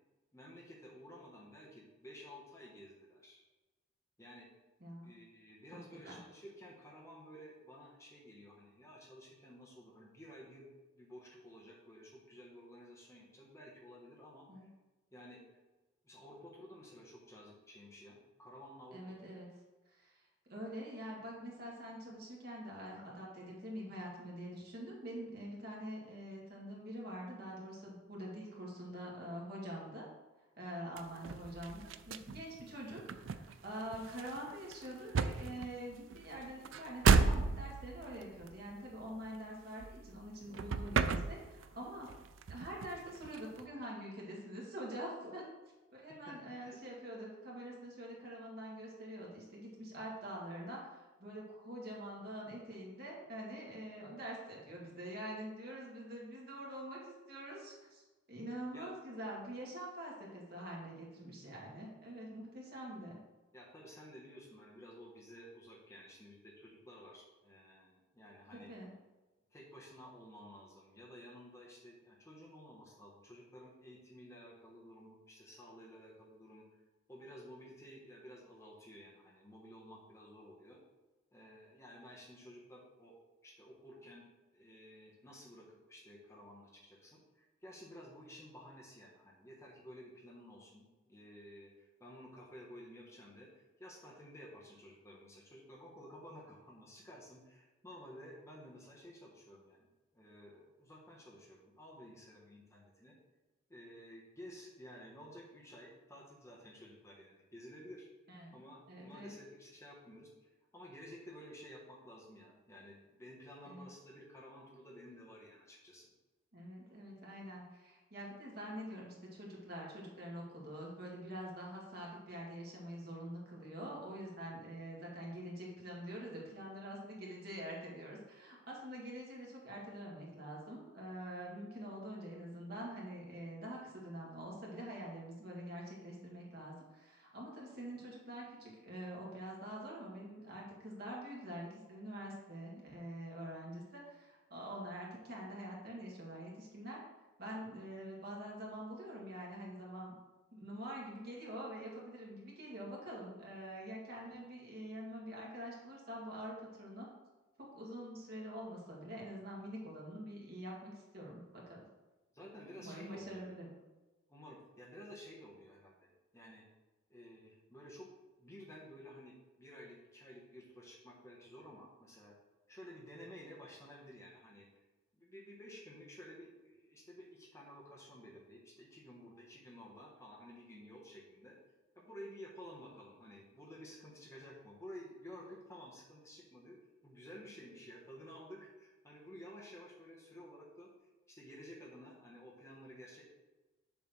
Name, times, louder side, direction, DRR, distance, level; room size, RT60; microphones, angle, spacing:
voice 1, 0.3-3.4 4.2-4.5 5.0-14.7 15.1-15.4 16.1-19.4 46.1-46.4 46.6-46.8 58.7-58.9 63.5-68.7 69.5-76.7 77.1-80.8 81.3-83.1 83.4-84.3 84.5-99.9 100.1-103.2 103.7-108.1 108.5-116.1 162.3-163.5 164.3-166.7 167.1-168.1 168.4-172.4 172.7-174.7 175.1-181.6 181.9-186.8 187.0-190.9 191.3-193.2, equal, 15° left, -4 dB, 1.3 m, -54 dB
voice 2, 18.9-19.5 19.9-20.2 20.5-30.0 30.6-42.1 42.5-45.4 45.9-58.0 58.3-63.2 68.6-68.9 108.3-108.6 108.9-109.3 113.6-113.9 116.5-147.0 147.4-150.1 150.5-157.1 157.6-161.8 162.8-163.7, equal, 55° right, -3 dB, 2.1 m, -46 dB
sound 1, 31.0-40.3 40.5-41.8 42.1-43.6, right 5 dB, 85° right, 0.4 m, -34 dB
7.2 x 3.6 x 6.1 m, 1.1 s
head